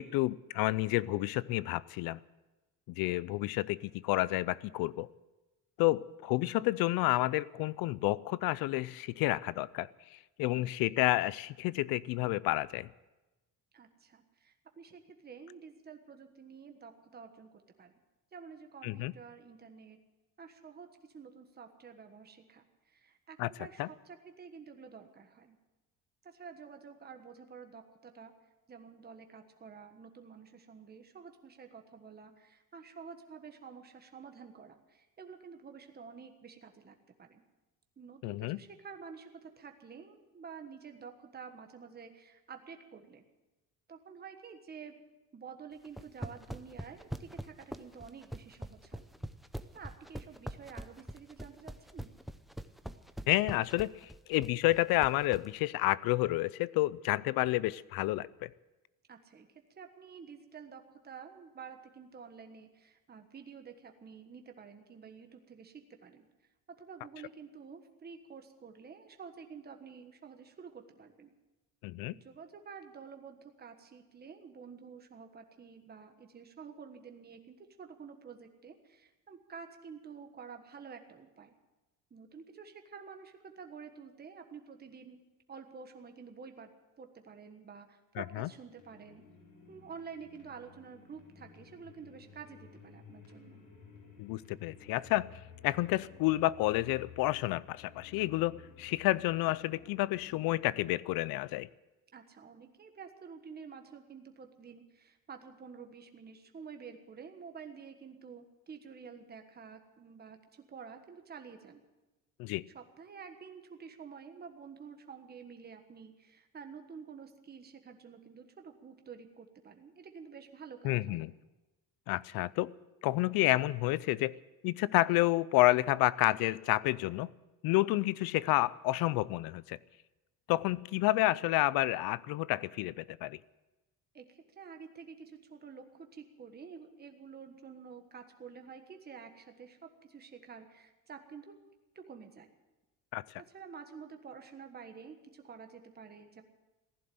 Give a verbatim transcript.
একটু আমার নিজের ভবিষ্যৎ নিয়ে ভাবছিলাম যে ভবিষ্যতে কি, কি করা যায় বা কি করব। তো ভবিষ্যতের জন্য আমাদের কোন, কোন দক্ষতা আসলে শিখে রাখা দরকার এবং সেটা শিখে যেতে কিভাবে পারা যায়? আচ্ছা। আপনি সেক্ষেত্রে ডিজিটাল প্রযুক্তি নিয়ে দক্ষতা অর্জন করতে পারেন। যেমন এই যে হুম, হুম। কম্পিউটার, ইন্টারনেট আর সহজ কিছু নতুন সফটওয়্যার ব্যবহার শেখা। এখন আচ্ছা, প্রায় আচ্ছা। সব চাকরিতেই কিন্তু এগুলো দরকার হয়। তাছাড়া যোগাযোগ আর বোঝাপড়ার দক্ষতাটা যেমন দলে কাজ করা, নতুন মানুষের সঙ্গে সহজ ভাষায় কথা বলা আর সহজভাবে সমস্যার সমাধান করা, এগুলো কিন্তু ভবিষ্যতে অনেক বেশি কাজে লাগতে পারে। নতুন হুম, হুম। কিছু শেখার মানসিকতা থাকলে বা নিজের দক্ষতা মাঝে মাঝে আপডেট করলে তখন হয় কি যে বদলে কিন্তু যাওয়ার দুনিয়ায় টিকে থাকাটা কিন্তু অনেক বেশি সহজ হয়। তা আপনি কি এসব বিষয়ে আরো বিস্তারিত জানতে চাচ্ছেন? হ্যাঁ, আসলে এই বিষয়টাতে আমার বিশেষ আগ্রহ রয়েছে। তো জানতে পারলে বেশ ভালো লাগবে। আচ্ছা, এক্ষেত্রে আপনি ডিজিটাল দক্ষতা বাড়াতে কিন্তু অনলাইনে আ ভিডিও দেখে আপনি নিতে পারেন কিংবা ইউটিউব থেকে শিখতে পারেন। অথবা আচ্ছা। গুগলে কিন্তু ফ্রি কোর্স করলে সহজেই কিন্তু আপনি সহজে শুরু করতে পারবেন। হুম, হুম। যোগাযোগ আর দলবদ্ধ কাজ শিখলে বন্ধু, সহপাঠী বা এই যে সহকর্মীদের নিয়ে কিন্তু ছোট কোনো প্রজেক্টে আম কাজ কিন্তু করা ভালো একটা উপায়। নতুন কিছু শেখার মানসিকতা গড়ে তুলতে আপনি প্রতিদিন অল্প সময় কিন্তু বই পাঠ পড়তে পারেন বা হ্যাঁ, হ্যাঁ। পডকাস্ট শুনতে পারেন। উম অনলাইনে কিন্তু আলোচনার গ্রুপ থাকে, সেগুলো কিন্তু বেশ কাজে দিতে পারে আপনার জন্য। বুঝতে পেরেছি। আচ্ছা, এখনকার স্কুল বা কলেজের পড়াশোনার পাশাপাশি এগুলো শেখার জন্য আসলে কিভাবে সময়টাকে বের করে নেওয়া যায়? আচ্ছা, অনেকেই ব্যস্ত রুটিনের মাঝেও কিন্তু প্রতিদিন মাত্র পনেরো বিশ মিনিট সময় বের করে মোবাইল দিয়ে কিন্তু টিউটোরিয়াল দেখা উম, বা কিছু পড়া কিন্তু চালিয়ে যান। জি। সপ্তাহে একদিন ছুটি সময়ে বা বন্ধুর সঙ্গে মিলে আপনি আহ, নতুন কোনো স্কিল শেখার জন্য কিন্তু ছোট গ্রুপ তৈরি করতে পারেন, এটা কিন্তু বেশ ভালো হুম, কাজে হুম। দেয়। আচ্ছা, তো কখনো কি এমন হয়েছে যে ইচ্ছা থাকলেও পড়ালেখা বা কাজের চাপের জন্য নতুন কিছু শেখা অসম্ভব মনে হয়েছে? তখন কিভাবে আসলে আবার আগ্রহটাকে ফিরে পেতে পারি? এক্ষেত্রে আগে থেকে কিছু ছোট লক্ষ্য ঠিক করে এগু- এগুলোর জন্য কাজ করলে হয় কি যে একসাথে সবকিছু শেখার চাপ কিন্তু একটু কমে যায়। আচ্ছা। তাছাড়া মাঝে মধ্যে পড়াশোনার বাইরে কিছু করা যেতে পারে,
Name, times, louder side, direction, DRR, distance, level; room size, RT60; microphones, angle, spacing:
voice 1, 0.0-2.2 2.9-5.1 5.8-12.9 18.8-19.1 23.4-23.5 23.8-23.9 38.2-38.6 53.3-58.5 71.8-72.1 88.2-88.5 94.2-101.7 112.4-112.7 120.8-121.3 122.1-122.7 123.0-124.4 124.6-127.3 127.6-129.8 130.5-133.4 143.1-143.2, left 18 dB, 85° left, 21 dB, 0.5 m, -30 dB
voice 2, 13.7-17.9 18.3-20.0 20.4-20.9 21.1-25.6 26.2-28.3 28.7-37.4 38.0-43.2 43.9-45.0 45.3-49.0 49.7-52.1 59.1-66.3 66.7-71.3 72.1-81.5 82.1-85.2 85.5-86.7 87.0-89.2 89.7-93.6 102.1-111.8 112.7-121.2 134.1-141.6 141.9-142.5 143.4-146.4, right 6 dB, 30° right, 5 dB, 1.4 m, -50 dB
sound 1, 45.9-55.5, equal, ahead, 0.6 m, -42 dB
sound 2, 88.8-100.6, left 6 dB, 55° left, 4.3 m, -55 dB
15.5 x 11.0 x 7.7 m, 1.1 s
cardioid pair, 125°, 34 cm